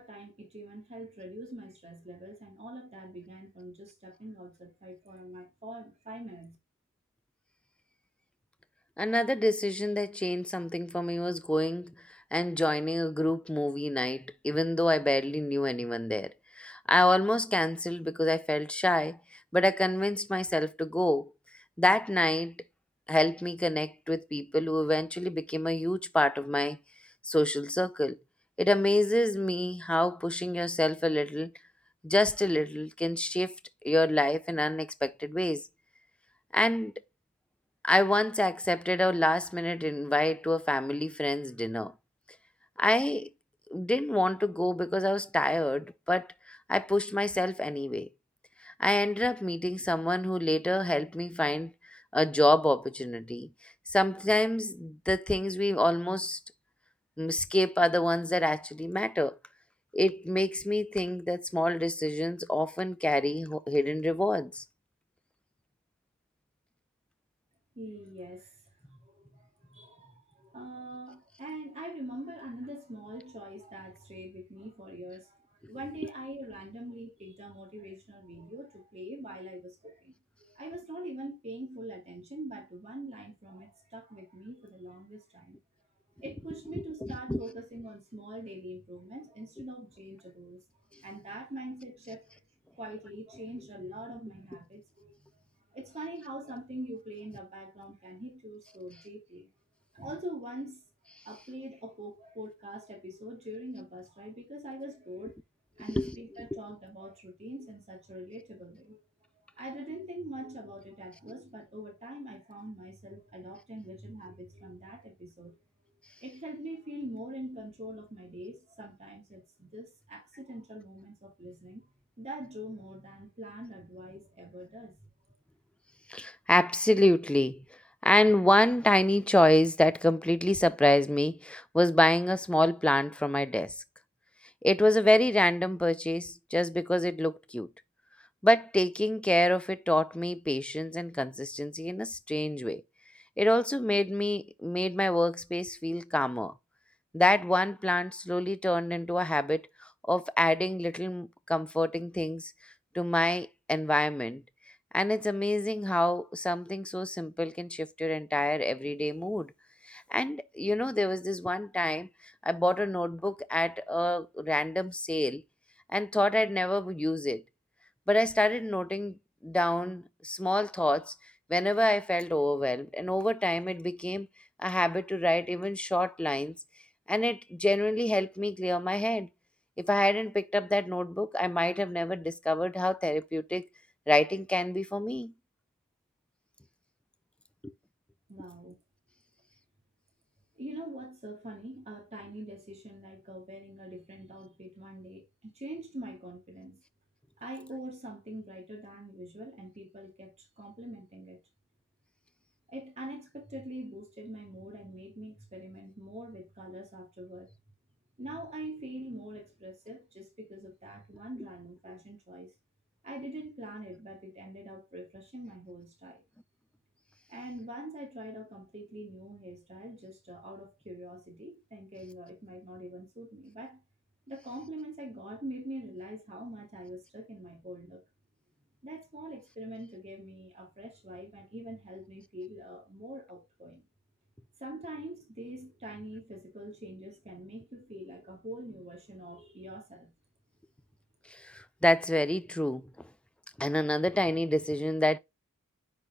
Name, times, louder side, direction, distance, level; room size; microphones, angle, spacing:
voice 1, 0.0-6.6 67.8-68.6 69.1-75.4 75.7-85.6 86.2-90.6 91.0-92.4 92.7-95.3 95.7-99.5 99.9-100.8 101.2-105.3 105.8-109.0 109.6-115.6 116.2-121.9 122.2-125.0 188.3-188.8 190.6-196.8 197.4-201.4 202.7-207.5 208.2-212.5 213.0-216.2 217.3-223.8 224.3-228.0 228.8-233.9 234.6-240.1, right 1 dB, 30° right, 2.2 m, -44 dB
voice 2, 9.0-11.9 12.3-19.2 19.5-21.3 21.8-22.5 23.1-26.8 27.2-28.2 28.6-31.5 32.0-33.5 33.8-35.6 36.5-36.9 37.8-41.9 42.8-43.3 43.7-48.1 48.6-53.5 53.9-56.4 57.2-59.4 59.9-64.6 86.8-86.9 87.3-87.4 106.0-106.1 126.1-127.6 128.0-133.8 134.6-137.7 138.4-142.8 143.4-146.5 147.1-149.6 150.1-152.5 152.9-154.4 154.9-159.5 159.9-162.1 162.5-165.4 165.9-167.4 168.1-169.2 169.4-171.1 171.5-174.3 174.6-176.5 177.1-179.3 179.8-183.7 184.1-185.3 241.5-242.9 243.6-245.2, left 1 dB, 5° left, 0.4 m, -27 dB
10.0 x 4.2 x 2.2 m
head